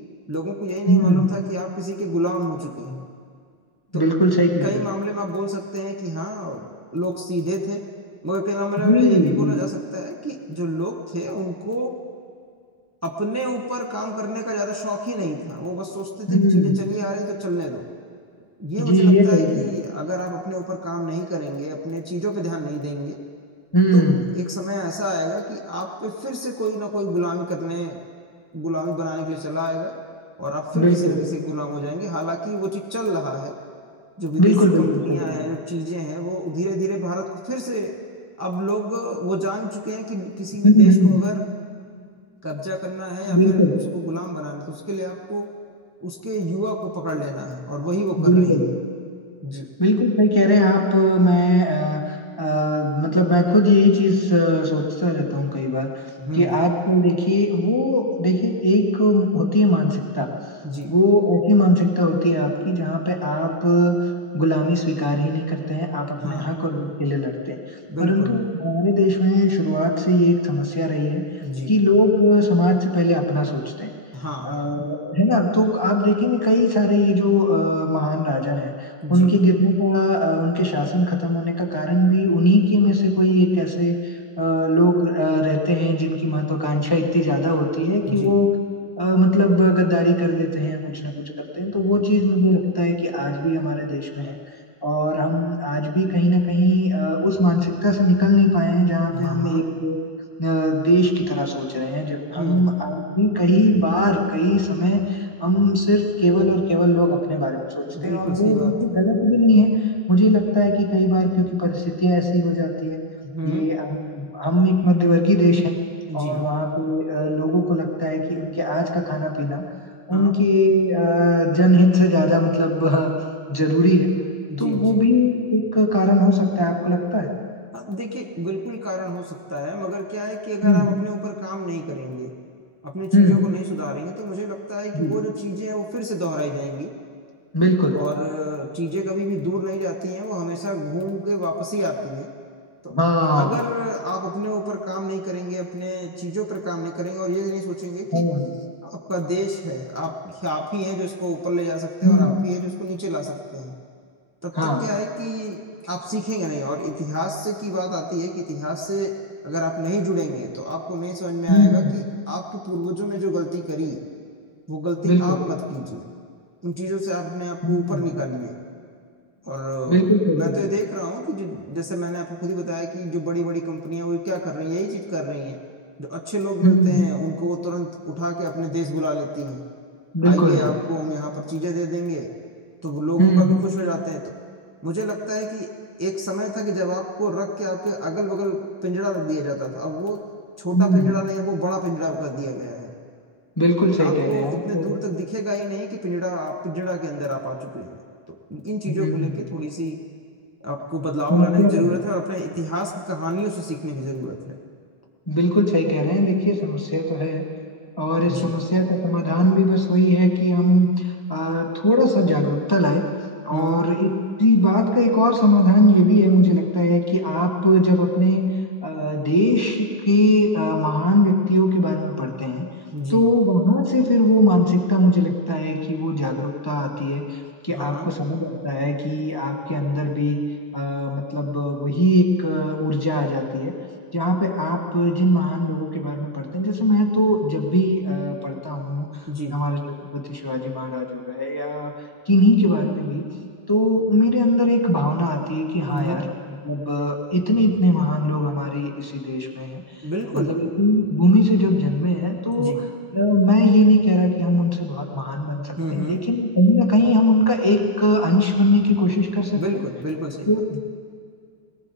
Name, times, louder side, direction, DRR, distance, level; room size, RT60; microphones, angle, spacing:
voice 1, 0.3-3.1 3.9-4.0 4.6-7.8 8.2-11.9 13.0-17.8 18.6-23.2 23.9-24.0 24.3-28.0 28.5-29.9 30.4-33.5 34.2-38.0 38.4-41.4 42.4-45.5 46.0-48.6 49.4-49.7 56.2-56.5 60.6-60.9 66.2-66.5 67.9-68.4 71.4-71.7 74.1-74.7 79.0-79.3 88.0-88.4 99.1-99.6 102.3-102.7 107.9-108.7 113.2-113.7 116.1-116.5 120.1-120.3 124.5-125.0 127.7-132.3 132.8-136.9 137.9-142.3 142.8-142.9 143.3-148.2 148.8-153.7 154.4-159.2 159.4-164.0 164.7-166.1 166.6-168.6 169.4-175.6 176.0-179.6 180.2-182.3 182.8-184.3 184.8-185.7 186.0-190.2 190.6-192.9 194.0-198.0 198.3-200.0 200.6-204.6 208.3-208.5 213.5-213.8 222.9-223.2 227.7-228.1 239.3-239.6 245.8-246.2 250.0-250.6 252.6-252.8 255.8-256.2 259.6-260.5, equal, 15° right, 0 dB, 0.9 m, -27 dB
voice 2, 0.9-1.2 3.9-4.7 8.8-9.6 16.3-16.7 18.8-19.7 23.7-24.2 30.7-31.1 34.4-35.5 40.6-41.1 43.3-43.7 48.2-48.6 49.8-55.9 56.4-60.3 60.9-64.0 64.3-67.6 68.0-71.3 71.7-73.9 74.4-84.0 84.4-88.5 89.0-94.4 94.8-100.0 100.4-109.7 110.1-113.0 113.4-115.7 116.1-119.6 120.1-123.1 123.5-124.1 124.6-127.3 130.6-130.8 133.1-133.4 134.9-135.1 137.5-138.0 142.9-143.7 148.1-148.5 152.0-152.3 154.6-154.8 161.5-161.9 165.0-165.4 167.6-168.0 169.9-170.6 176.6-177.0 180.1-180.7 183.2-183.5 190.7-191.1 193.6-194.9 198.9-199.2 201.3-201.9 205.3-207.4 208.0-211.0 211.3-213.1 213.4-218.5 218.8-222.7 223.1-227.2 227.6-230.4 230.7-233.7 234.1-239.1 239.5-239.8 240.1-241.9 242.3-243.3 243.7-246.3 246.6-249.8 250.5-252.7 253.1-255.6 255.9-259.6 260.5-260.8, equal, 25° left, 1 dB, 1.3 m, -19 dB
20.0 x 18.0 x 4.0 m, 2.2 s
omnidirectional pair, 1.0 m